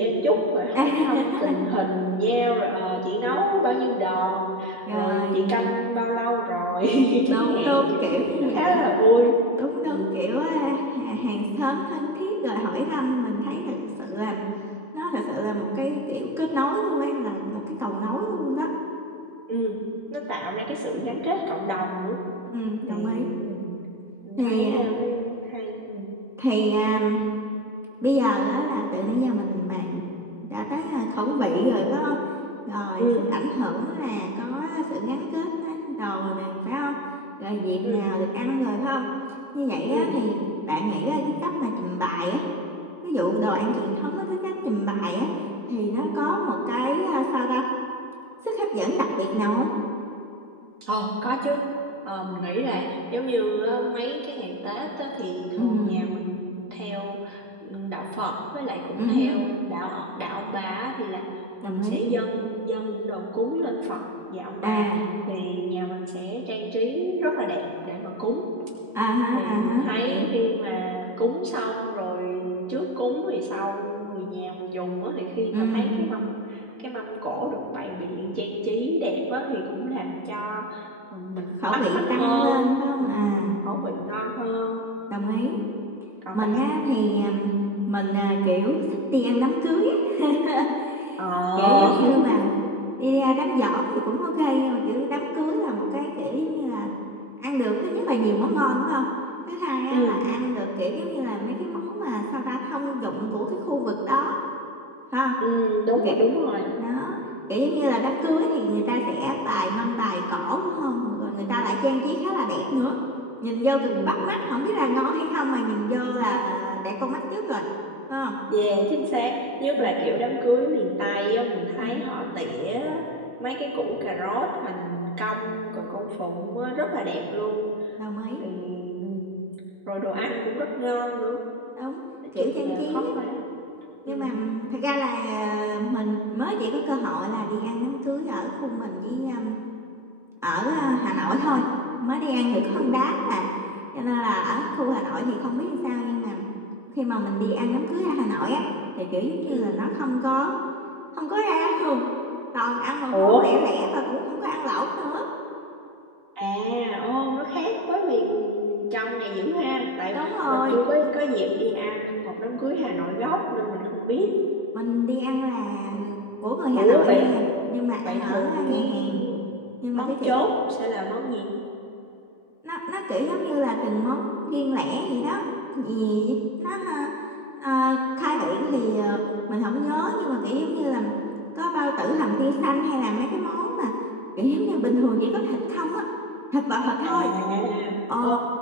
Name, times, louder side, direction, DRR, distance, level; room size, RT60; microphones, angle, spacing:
voice 1, 0.0-9.4 9.8-10.2 19.5-19.8 20.1-22.2 22.9-23.7 24.2-26.1 33.0-33.3 37.8-38.1 39.9-40.2 50.8-51.6 52.0-61.3 61.6-64.0 64.3-64.9 65.3-68.5 69.3-82.7 83.0-84.8 86.3-86.6 91.2-92.4 99.9-100.2 105.4-106.7 113.9-114.2 118.5-123.1 123.4-127.7 128.4-129.3 129.9-131.4 132.2-133.4 134.1-134.3 142.5-143.1 149.5-149.8 153.1-153.5 156.4-164.4 166.7-167.3 168.0-169.4 169.9-171.5 187.0-188.4, equal, 75° right, -2 dB, 2.9 m, -26 dB
voice 2, 0.7-1.6 4.9-5.5 7.3-8.8 9.6-14.4 14.9-18.7 22.4-23.3 24.4-24.9 26.4-27.2 28.0-30.1 30.5-32.2 32.7-37.0 37.4-39.1 39.5-42.4 43.0-45.3 45.7-47.6 48.4-49.7 55.6-56.0 59.0-59.4 61.6-62.1 64.6-65.0 68.9-70.3 75.5-75.9 81.6-83.6 85.1-85.6 86.3-87.5 87.9-91.2 91.6-92.5 93.0-96.9 97.4-99.1 99.5-104.4 105.1-105.4 106.8-107.2 107.5-113.0 113.4-117.6 118.1-118.3 119.8-119.9 121.8-122.0 128.0-128.5 131.8-132.0 132.3-133.1 134.0-139.6 140.4-141.7 142.0-143.5 143.9-146.4 146.9-148.6 149.0-150.6 151.2-152.0 152.5-155.2 160.1-160.8 164.7-167.4 167.7-169.2 169.8-170.5 172.6-175.4 175.7-177.1 177.6-179.2 179.5-181.1 181.5-184.0 184.4-186.0 186.5-187.3 188.1-188.4, equal, ahead, -4 dB, 2.7 m, -25 dB
20.5 x 18.0 x 3.8 m, 2.7 s
omnidirectional pair, 1.4 m